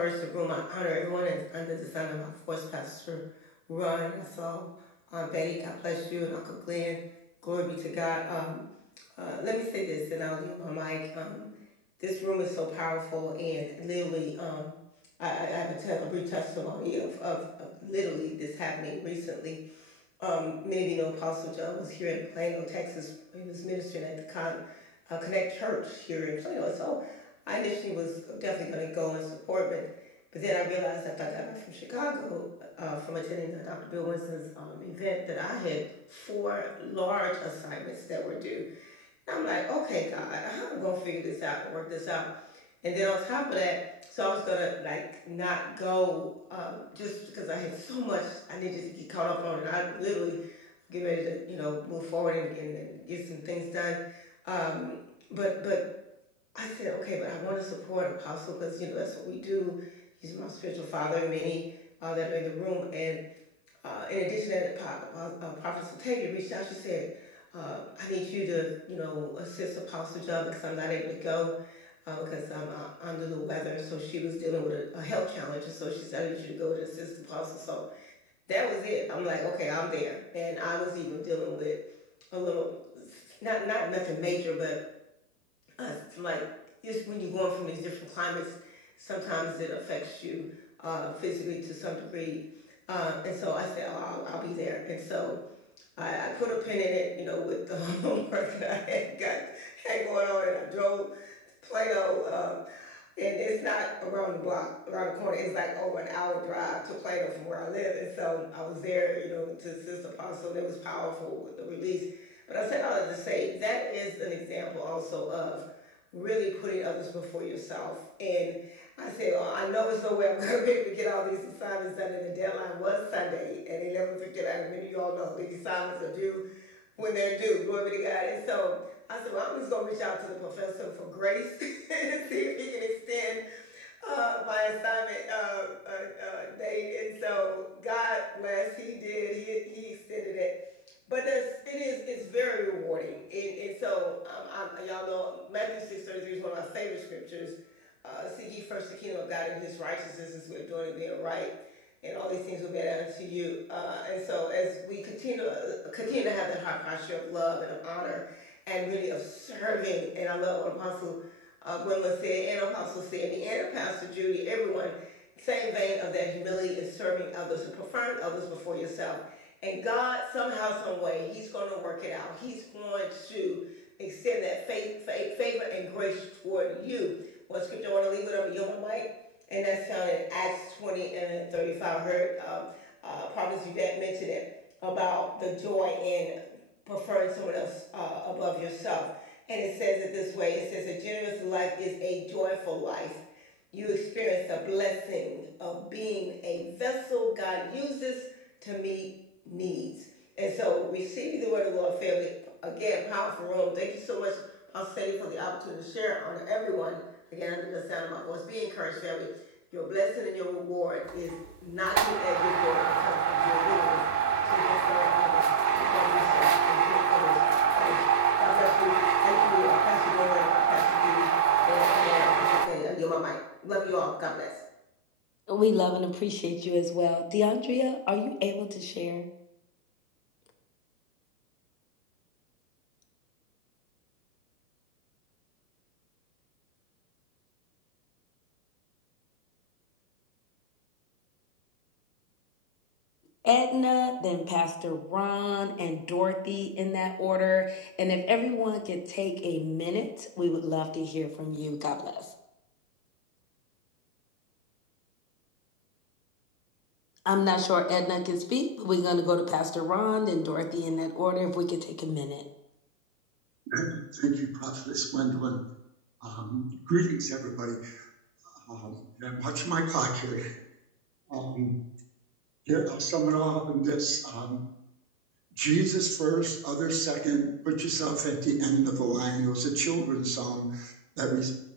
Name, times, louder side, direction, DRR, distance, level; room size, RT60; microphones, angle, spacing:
voice 1, 0.0-7.0 7.4-8.6 9.2-11.5 12.0-14.7 15.2-32.5 32.8-35.8 36.1-43.8 44.1-55.0 55.3-55.9 56.5-63.2 63.8-78.1 78.5-81.8 82.3-84.8 85.8-86.4 86.8-95.4 96.0-140.5 141.1-147.5 147.8-179.1 179.5-184.4 184.8-199.1 199.4-200.1 200.4-202.3 202.6-207.0 207.3-209.3 209.7-211.4 211.6-214.0 214.4-217.4 217.7-218.0 218.4-219.0 219.2-221.3 221.6-224.5, left 2 dB, 40° left, -3 dB, 1.5 m, -33 dB
sound 1, 211.1-211.4 211.9-222.7, right 8 dB, 70° right, 0.8 m, -24 dB
voice 2, 225.5-229.3 243.4-252.3 257.2-262.4, left 5 dB, 70° left, 6 dB, 1.1 m, -28 dB
voice 3, 263.7-265.6 266.2-268.1 268.7-270.6 271.3-271.7 272.7-274.6 275.6-281.5, right 5 dB, 25° right, 1 dB, 1.2 m, -29 dB
8.2 x 3.5 x 3.7 m, 0.84 s
hypercardioid pair, 125°, 48 cm